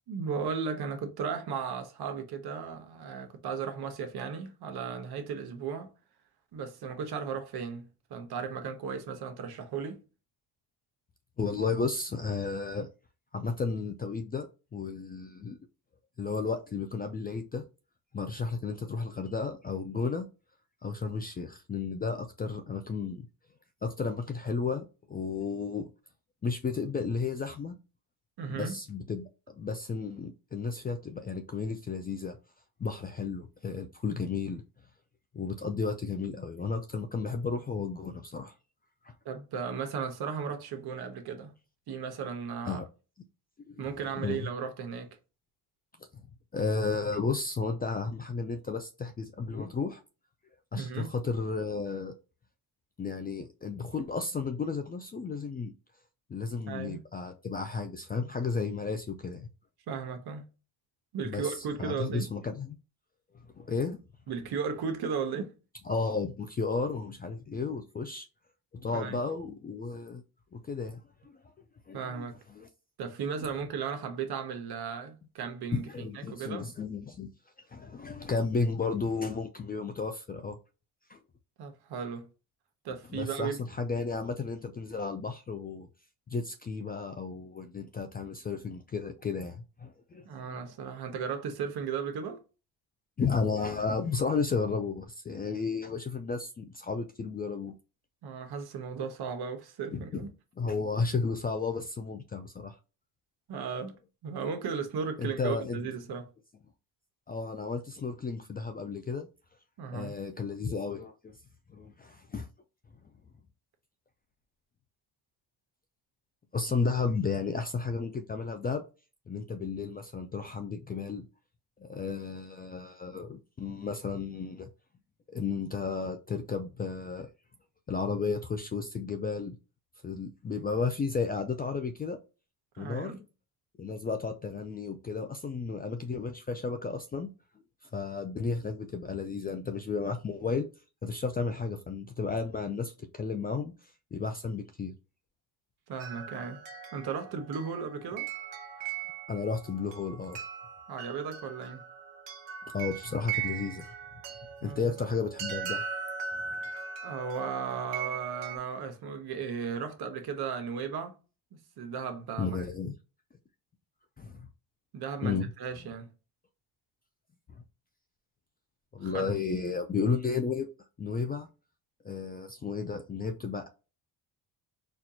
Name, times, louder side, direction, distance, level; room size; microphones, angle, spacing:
voice 1, 0.1-5.9 6.5-10.0 28.4-28.8 39.2-41.5 41.9-42.8 43.8-45.1 50.7-51.1 56.7-57.0 59.9-60.5 61.1-62.3 64.3-65.5 68.9-69.2 71.9-72.4 73.0-76.7 81.6-82.3 82.8-83.6 90.2-92.4 98.2-100.3 103.5-106.3 109.8-110.1 122.1-122.2 132.7-133.2 145.9-146.6 146.9-148.3 150.9-151.8 154.6-154.9 157.0-161.2 161.5-162.6 164.9-166.1 169.0-169.2, right 6 dB, 60° right, 1.0 m, -36 dB
voice 2, 11.4-12.9 13.3-15.6 16.2-17.7 18.1-20.3 20.8-23.3 23.8-25.9 26.4-27.8 28.5-29.3 29.6-32.4 32.8-34.6 35.3-38.5 39.0-39.1 42.6-42.9 43.7-43.8 44.2-44.5 46.5-50.0 50.7-52.1 53.0-55.7 56.3-59.5 61.2-62.8 63.5-64.0 65.8-68.3 68.7-70.2 70.5-71.4 71.9-72.7 73.4-73.5 75.7-77.3 77.7-80.6 81.1-81.2 83.1-85.9 86.3-90.6 93.2-97.8 99.9-100.3 100.6-102.8 105.2-105.8 107.3-109.3 109.9-111.3 111.7-112.5 116.5-118.8 119.3-121.2 121.8-124.7 125.3-127.3 127.9-129.6 130.0-132.2 132.8-133.2 133.8-137.3 137.9-140.7 141.0-144.9 149.3-150.4 152.7-153.9 154.6-155.8 162.4-162.9 164.2-164.4 165.2-165.5 167.5-167.6 168.9-170.7 171.0-171.5 172.0-173.7, left 4 dB, 25° left, 0.3 m, -33 dB
sound 1, 146.0-158.6, right 7 dB, 90° right, 1.0 m, -39 dB
4.3 x 2.4 x 2.7 m
cardioid pair, 110°, 43 cm